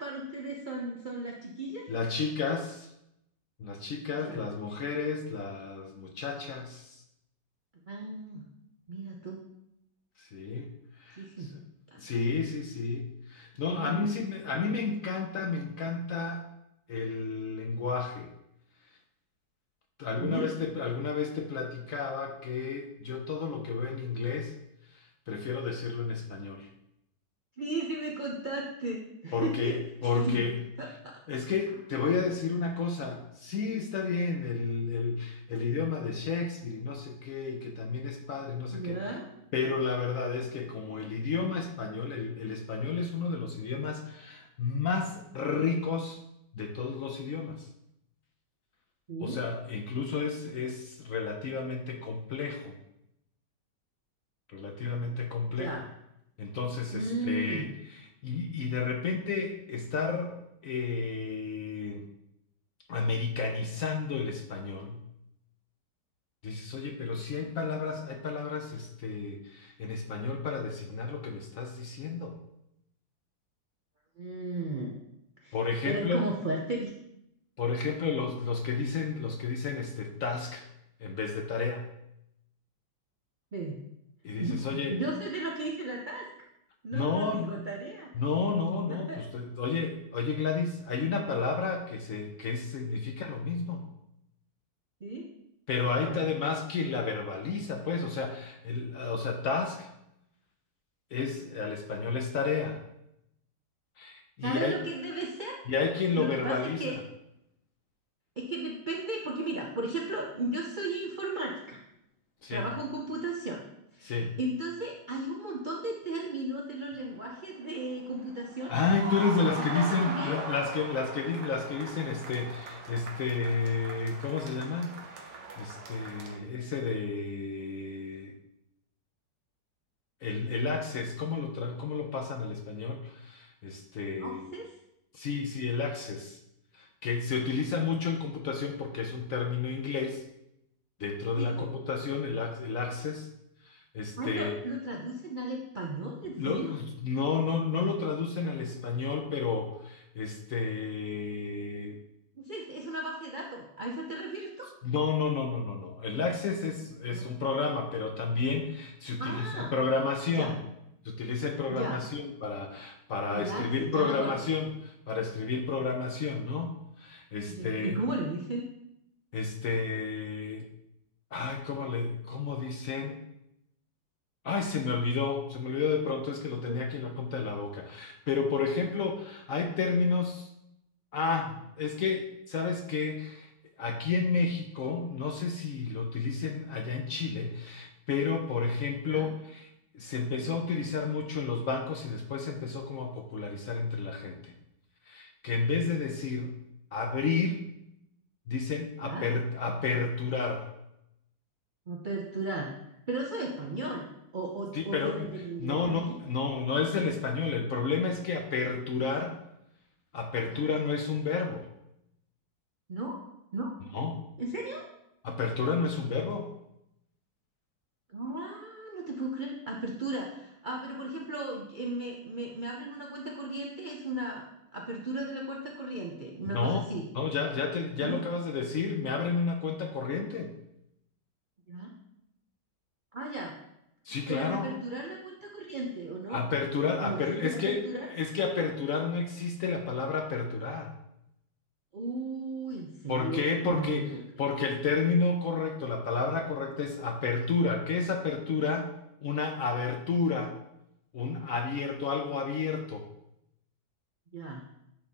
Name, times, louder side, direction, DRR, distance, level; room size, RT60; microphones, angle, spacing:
voice 1, 0.0-1.9 4.1-4.4 7.9-8.4 8.9-9.5 11.2-11.5 11.9-12.0 13.6-14.3 20.2-20.5 27.6-30.4 30.8-31.2 38.7-39.3 49.1-49.4 55.5-55.9 56.9-57.7 74.2-74.9 75.4-75.6 75.8-76.9 83.5-83.8 84.4-86.3 86.8-88.1 88.9-89.2 95.0-95.3 96.0-96.2 104.4-105.6 106.2-107.0 108.4-111.8 112.5-113.6 113.9-118.7 119.6-120.4 126.3-126.5 131.3-131.4 134.2-134.7 141.4-141.7 144.2-146.7 152.4-154.7 157.1-157.3 159.2-159.7 160.3-160.5 161.7-162.0 163.3-164.5 167.5-168.6 176.7-176.8 189.0-189.3 199.0-199.3 201.9-202.7 203.1-204.1 204.3-206.2 210.5-210.6 212.9-213.2 213.5-213.7 214.4-214.9 218.1-224.4 224.7-227.1 228.0-228.3 231.7-231.9 233.1-233.5 234.3-236.4 237.0-238.1 241.9-244.4 254.3-254.6, right 2 dB, 55° right, -1 dB, 0.5 m, -35 dB
voice 2, 1.9-2.9 3.6-7.0 10.2-10.7 11.0-11.6 12.0-16.4 16.9-18.3 20.0-24.5 25.3-26.7 29.3-30.5 31.3-39.0 39.5-46.2 46.5-47.7 49.2-52.8 54.5-55.7 56.4-57.7 58.2-62.0 62.9-65.0 66.4-72.4 75.5-76.2 77.6-80.6 81.0-81.9 84.2-85.0 86.9-87.6 88.1-93.9 95.7-99.9 101.1-102.8 104.0-104.8 105.7-107.0 112.4-112.7 114.0-114.3 118.7-125.3 125.6-128.3 130.2-134.6 135.1-136.4 136.8-140.2 141.0-143.3 143.7-144.5 146.4-152.0 154.8-160.6 161.0-168.0 169.3-170.7 171.3-173.2 174.4-180.5 181.1-183.5 183.8-189.7 189.9-194.5 195.1-196.6 196.9-197.6 198.5-200.7 204.7-205.3 205.6-209.4 210.1-211.7 213.9-214.2 215.2-216.5 226.5-226.8 227.1-230.5 234.1-234.7 236.3-237.8 238.1-241.0 243.1-244.1 244.4-248.9 249.2-250.5 251.1-253.1, left 5 dB, 65° left, 4 dB, 0.9 m, -31 dB
sound 1, 117.0-126.4, right 3 dB, 75° right, 1.7 m, -40 dB
10.0 x 4.2 x 3.6 m, 0.80 s
omnidirectional pair, 1.9 m